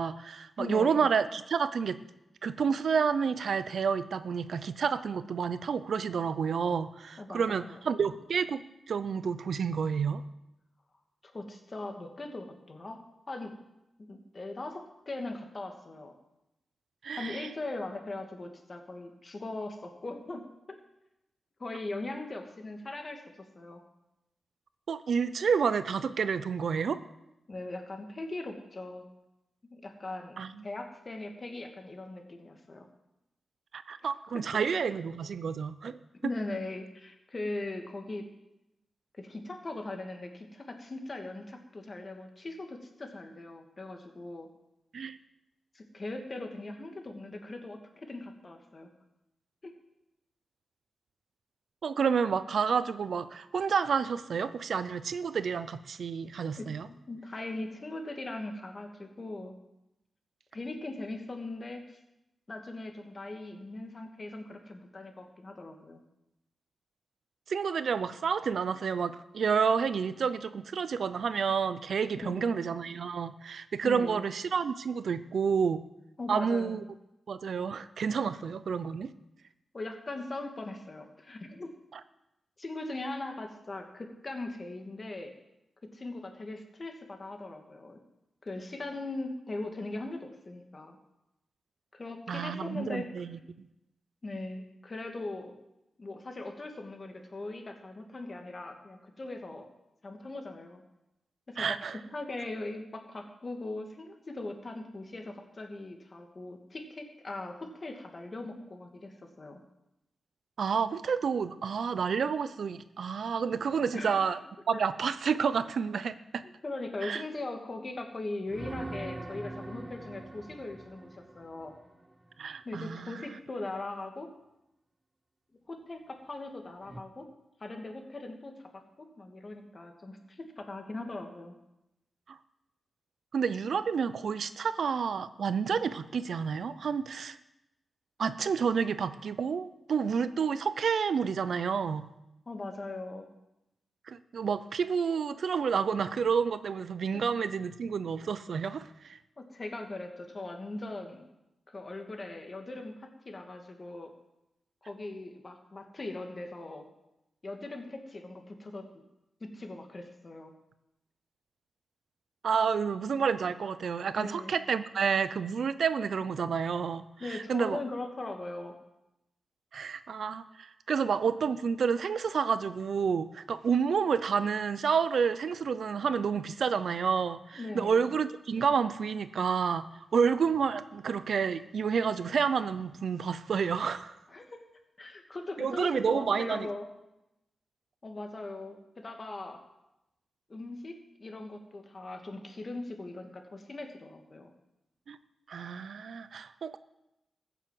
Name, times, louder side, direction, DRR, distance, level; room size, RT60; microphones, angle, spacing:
voice 1, 0.0-2.0 2.4-10.2 17.0-17.5 24.9-27.0 30.4-30.6 33.7-36.0 44.9-45.2 51.8-56.9 67.5-75.8 76.3-76.8 77.3-79.1 92.3-93.4 101.6-102.0 110.6-114.4 114.7-116.4 117.0-117.2 122.4-123.2 132.3-132.4 133.3-137.4 138.2-142.1 144.1-149.2 162.4-167.8 169.7-179.8 180.1-184.1 185.6-186.7 195.1-195.2 195.5-196.8, right 6 dB, 75° right, 13 dB, 0.6 m, -29 dB
voice 2, 0.6-1.1 7.2-7.8 11.2-13.0 13.3-13.5 14.1-16.1 17.2-20.8 21.6-23.2 23.5-23.8 27.5-29.1 29.6-32.9 34.5-34.6 36.2-38.3 39.2-44.5 45.7-48.9 49.6-49.7 56.6-59.5 60.5-62.0 62.5-66.0 72.2-72.6 73.8-74.2 76.2-76.8 79.7-81.7 82.6-85.3 85.9-88.0 88.4-91.0 91.9-93.3 94.2-95.5 96.0-99.7 100.0-100.8 101.5-109.6 113.9-114.2 114.7-114.8 116.6-121.7 122.6-124.3 125.7-127.3 127.6-131.5 142.5-143.3 147.1-147.2 149.4-151.3 151.7-154.1 154.8-156.9 157.4-158.8 159.4-160.5 164.1-164.5 167.2-168.7 170.9-171.0 177.6-178.1 184.3-184.6 185.0-186.9 188.0-189.6 190.5-194.5, left 2 dB, 45° left, 4 dB, 2.4 m, -40 dB
sound 1, 118.5-122.3 126.8-127.0, right 2 dB, 25° right, 1.0 m, -42 dB
15.0 x 7.0 x 7.8 m, 0.91 s
cardioid pair, 50°, 0 cm